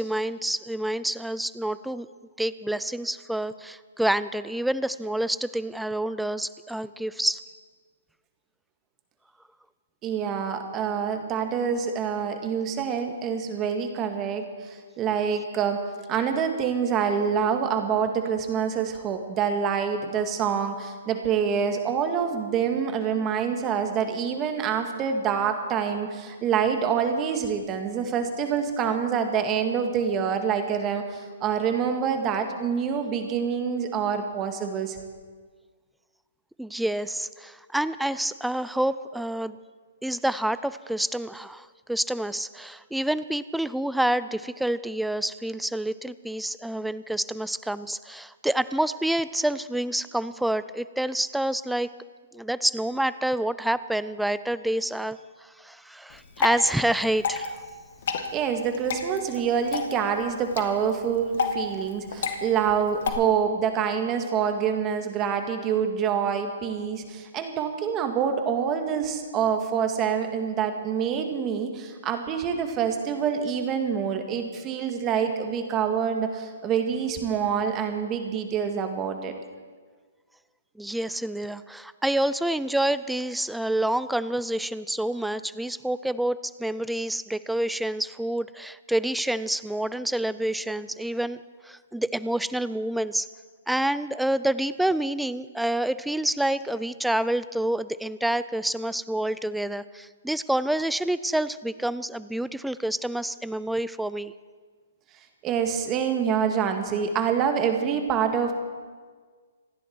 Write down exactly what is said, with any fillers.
reminds reminds us not to take blessings for granted. Even the smallest thing around us are gifts. Yeah, uh, that is, uh, you said is very correct. Like, uh, another things I love about the Christmas is hope, the light, the song, the prayers. All of them reminds us that even after dark time, light always returns. The festivals comes at the end of the year, like a rem- uh, remember that new beginnings are possibles. Yes, and I s- uh, hope uh, is the heart of custom customers. Even people who had difficult years feels a little peace uh, when customers comes. The atmosphere itself brings comfort. It tells us like that's no matter what happened, brighter days are as ahead. Yes, the Christmas really carries the powerful feelings love, hope, the kindness, forgiveness, gratitude, joy, peace. And talking about all this uh, for seven that made me appreciate the festival even more. It feels like we covered very small and big details about it. Yes, Indira. I also enjoyed this uh, long conversation so much. We spoke about memories, decorations, food, traditions, modern celebrations, even the emotional moments. And uh, the deeper meaning, uh, it feels like uh, we traveled through the entire customer's world together. This conversation itself becomes a beautiful customer's memory for me. Yes, same here, Jansi. I love every part of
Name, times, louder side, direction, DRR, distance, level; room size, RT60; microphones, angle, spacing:
voice 1, 0.0-2.1 2.4-7.4 36.6-39.6 40.0-51.9 52.3-57.6 80.8-93.3 93.7-104.3, right 1 dB, ahead, 15 dB, 0.4 m, -28 dB
voice 2, 10.0-35.0 58.3-79.3 105.4-108.5, right 7 dB, 25° right, 5 dB, 1.9 m, -26 dB
Water / Drip, 56.1-63.1, left 5 dB, 60° left, 2.0 m, -32 dB
27.0 x 11.0 x 4.6 m, 1.5 s
hypercardioid pair, 150°, 0 cm